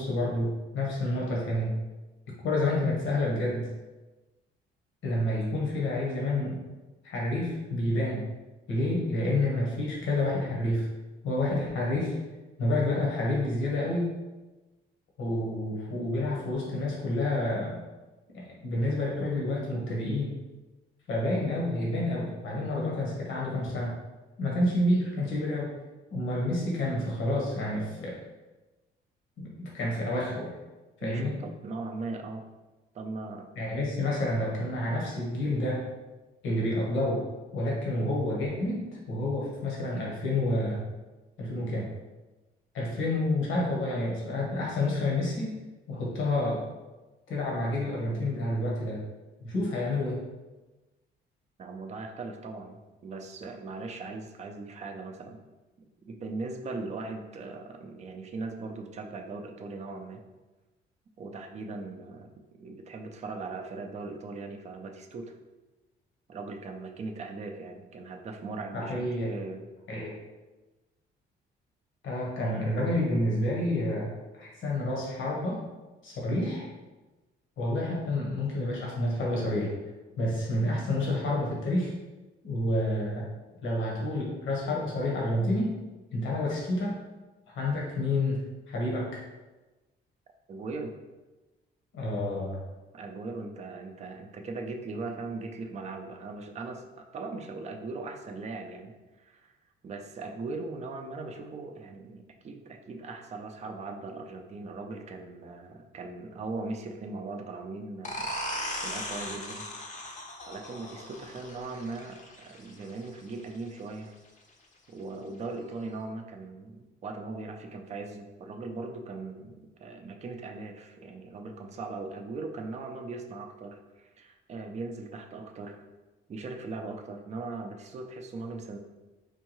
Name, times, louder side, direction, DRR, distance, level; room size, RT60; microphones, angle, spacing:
voice 1, 0.0-1.7 2.4-3.7 5.0-6.6 7.0-8.2 8.7-10.9 11.2-12.2 12.6-14.1 15.2-17.8 18.3-20.3 21.1-23.9 24.4-25.7 26.1-28.2 29.4-30.6 31.0-31.4 33.6-35.8 36.4-37.2 37.5-40.8 41.4-41.9 42.7-45.5 45.9-46.6 47.3-49.0 49.4-50.2 68.7-69.3 69.9-70.1 72.0-75.6 76.0-76.7 77.6-79.7 80.2-81.9 82.4-83.3 83.6-85.7 86.1-87.0 87.5-88.4 88.7-89.2 91.9-92.6, left 1 dB, 75° left, -3 dB, 1.1 m, -29 dB
voice 2, 31.0-32.4 32.9-33.5 51.6-55.4 55.8-60.2 61.2-62.3 62.6-65.4 66.3-69.6 90.5-90.9 92.9-99.5 99.8-108.3 108.8-109.7 110.5-114.1 114.9-125.8 126.3-128.8, right 3 dB, 35° right, 4 dB, 0.4 m, -39 dB
sound 1, 108.0-113.4, equal, 40° left, 0.6 m, -38 dB
4.5 x 2.3 x 3.0 m, 1.1 s
cardioid pair, 90°, 20 cm